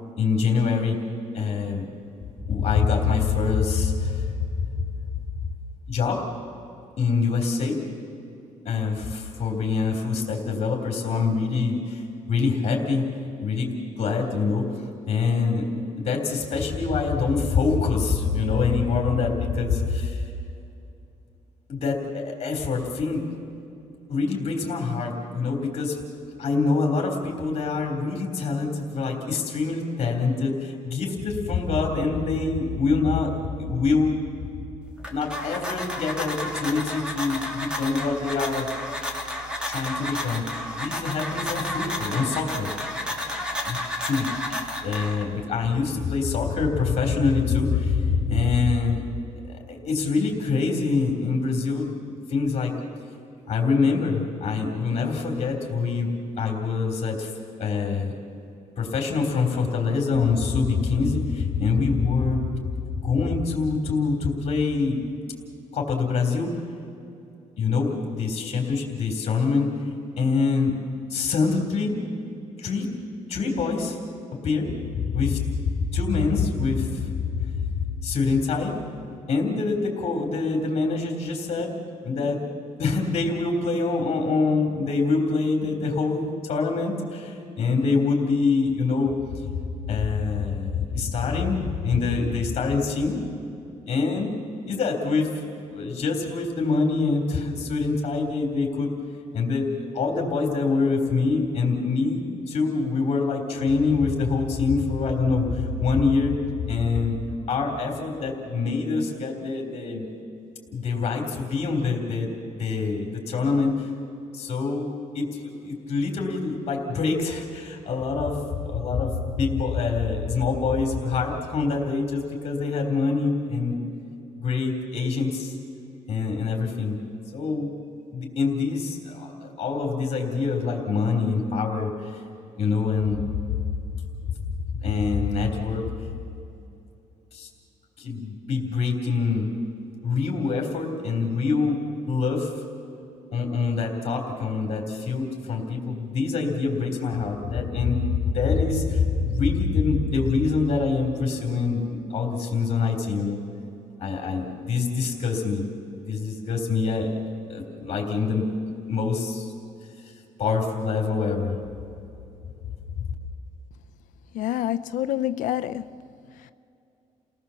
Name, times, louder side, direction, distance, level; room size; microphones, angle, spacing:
voice 1, 0.2-1.0 1.3-1.9 2.5-4.4 5.9-6.2 7.0-7.8 8.7-12.0 12.3-13.1 13.4-14.6 15.1-20.3 21.7-23.2 24.1-26.0 26.4-34.2 35.1-38.7 39.7-40.4 40.8-42.7 43.7-44.3 44.8-49.0 49.4-52.7 53.5-56.1 56.4-57.3 57.6-58.1 58.8-62.4 63.0-65.0 65.7-66.5 67.6-69.7 70.2-70.7 71.1-71.9 72.6-72.9 73.3-74.0 74.4-75.4 75.9-77.6 78.0-78.7 79.3-81.7 82.0-82.4 82.8-89.1 89.9-93.2 93.9-94.3 94.7-95.3 95.7-98.9 99.3-99.7 99.9-106.4 106.7-107.2 107.5-110.1 110.7-113.7 114.3-115.3 115.6-123.8 124.4-125.5 126.1-127.0 127.3-127.7 128.1-132.2 132.6-133.2 134.8-135.9 137.3-137.5 138.0-139.5 140.0-141.8 142.1-142.5 143.3-153.4 154.0-155.6 156.1-157.1 157.5-158.5 158.9-159.5 160.4-161.6, left 4 dB, 50° left, 3.3 m, -25 dB
sound 1, 34.8-45.5, left 1 dB, 5° right, 2.9 m, -32 dB
voice 2, 164.3-165.8, left 13 dB, 90° left, 0.6 m, -27 dB
29.5 x 18.5 x 7.0 m
cardioid pair, 140°, 13 cm